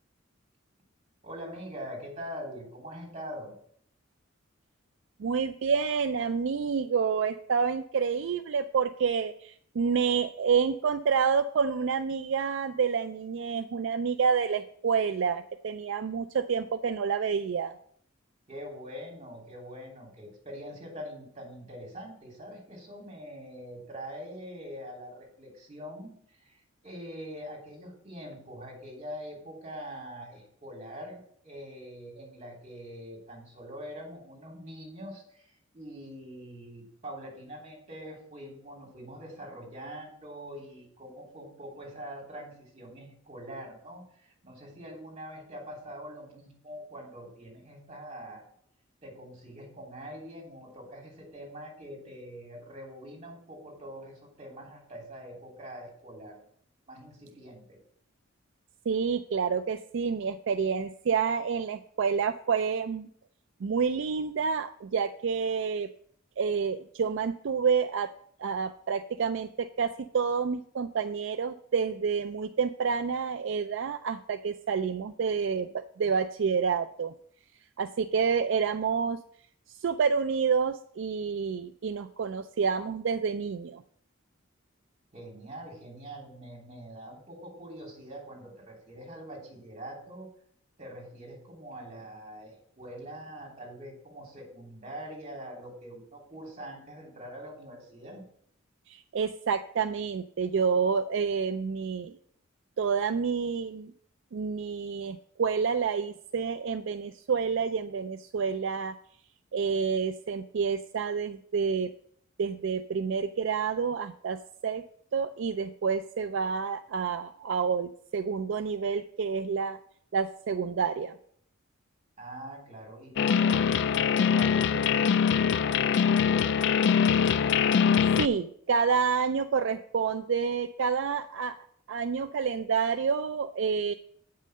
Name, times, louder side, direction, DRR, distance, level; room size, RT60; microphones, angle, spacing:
voice 1, 1.2-3.5 18.5-26.6 26.8-48.5 49.0-56.4 56.9-57.8 85.1-90.3 90.8-98.2 122.2-126.9, equal, 35° right, -2 dB, 3.4 m, -44 dB
voice 2, 5.2-17.7 58.9-63.1 63.6-65.9 66.4-68.1 68.4-77.1 77.8-79.2 79.7-83.8 98.9-102.1 102.8-103.9 104.3-109.0 109.5-111.9 112.4-114.8 115.1-119.8 120.1-121.2 128.2-133.9, right 6 dB, 60° right, 9 dB, 0.4 m, -28 dB
sound 1, 123.2-128.3, left 7 dB, 55° left, 0.4 m, -23 dB
8.4 x 5.6 x 6.4 m, 0.64 s
head